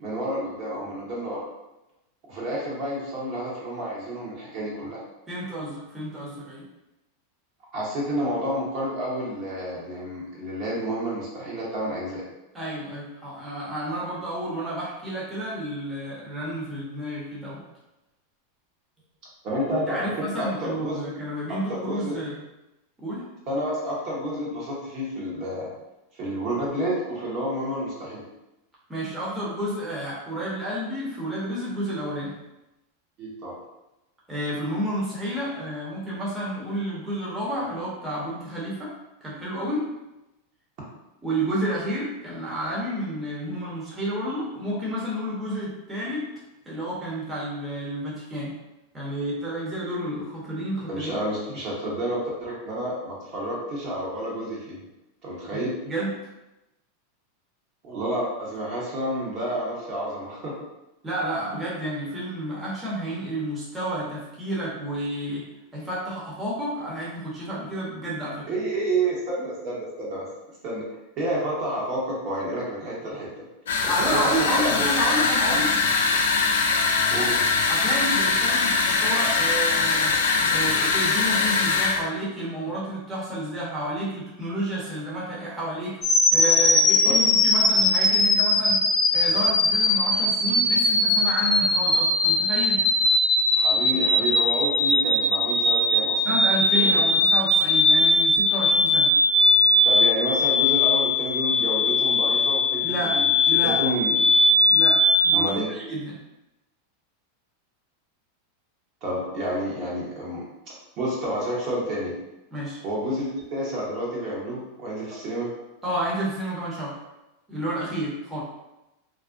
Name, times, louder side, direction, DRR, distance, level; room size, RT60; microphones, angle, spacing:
voice 1, 0.0-1.4 2.3-5.0 7.7-12.2 19.4-20.1 20.4-21.0 21.7-22.2 23.5-25.7 26.1-28.2 33.2-33.5 50.9-54.8 55.2-55.7 57.8-60.6 68.5-70.2 70.6-70.8 71.2-73.4 73.8-74.9 76.8-77.4 87.0-87.2 93.6-96.2 96.7-96.9 99.8-103.3 103.8-104.1 105.3-105.7 109.0-110.5 111.0-112.1 112.8-115.5, right 1 dB, 50° right, -5 dB, 0.9 m, -30 dB
voice 2, 5.3-6.6 12.5-17.6 19.7-22.4 23.0-23.2 28.9-32.4 34.3-38.9 39.2-39.9 41.2-46.3 46.7-48.6 48.9-51.2 51.5-51.6 55.5-56.1 61.0-65.5 65.7-68.5 73.8-75.7 77.7-80.2 80.5-88.8 89.1-92.8 96.2-99.1 102.8-103.2 103.5-103.8 104.7-106.2 112.5-112.8 115.1-115.2 115.8-117.0 117.5-118.4, right 1 dB, 15° right, -7 dB, 0.8 m, -30 dB
sound 1, 73.7-82.0, left 4 dB, 85° left, 0.3 m, -22 dB
sound 2, 86.0-105.4, left 2 dB, 25° left, 0.7 m, -20 dB
2.4 x 2.1 x 2.4 m, 0.95 s
hypercardioid pair, 115°, 0 cm